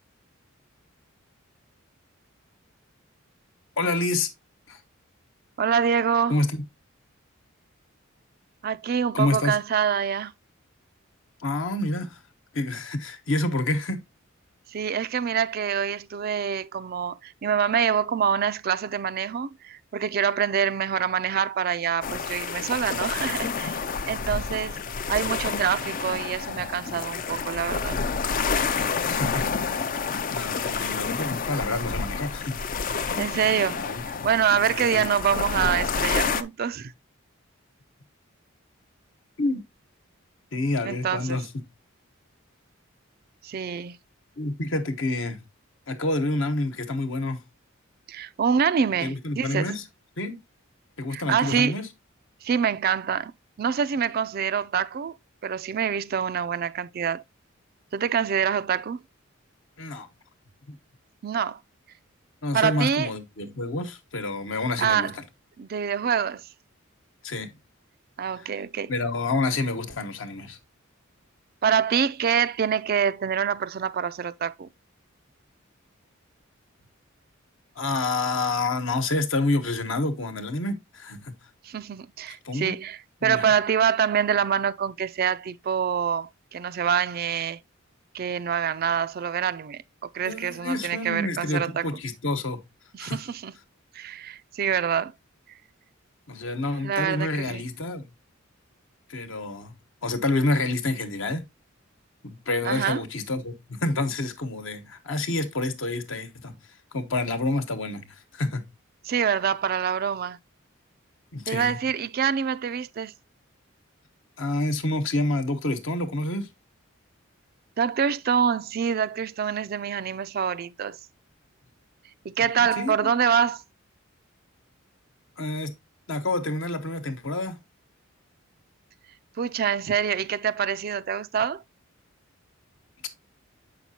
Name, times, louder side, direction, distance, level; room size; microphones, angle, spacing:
voice 1, 3.8-4.3 4.7-4.8 6.3-6.6 9.1-9.6 11.4-12.2 12.5-14.0 29.0-29.6 30.3-32.6 33.8-34.0 34.7-35.1 39.4-39.6 40.5-41.7 44.4-45.4 45.9-47.4 49.0-49.8 50.2-50.4 51.0-51.9 59.8-60.1 60.7-60.8 62.4-65.1 67.2-67.5 68.3-68.5 68.9-70.6 77.8-81.4 82.4-82.8 83.2-83.4 90.2-92.6 93.0-93.2 96.3-98.1 99.1-99.8 100.0-101.5 102.2-106.6 106.9-108.7 111.3-111.8 114.4-116.5 122.6-123.1 125.4-125.7 126.1-127.6, left 2 dB, 65° left, 1.1 m, -28 dB
voice 2, 5.6-6.4 8.6-10.3 14.7-24.8 25.1-28.0 33.2-33.8 34.2-36.9 40.8-41.4 43.4-44.0 48.1-49.7 51.1-51.8 52.4-53.3 53.6-55.2 55.4-57.2 57.9-59.0 61.2-61.6 62.5-63.1 64.8-65.1 65.6-66.5 68.2-68.9 71.6-74.7 81.6-87.6 88.1-89.8 90.1-91.9 92.9-93.5 93.9-95.1 96.8-97.6 102.6-103.0 109.0-110.4 111.5-113.1 117.8-121.0 122.2-123.6 129.4-131.6, right 7 dB, 45° right, 0.3 m, -25 dB
sound 1, 22.0-36.4, left 5 dB, 40° left, 0.4 m, -29 dB
7.7 x 5.7 x 2.8 m
head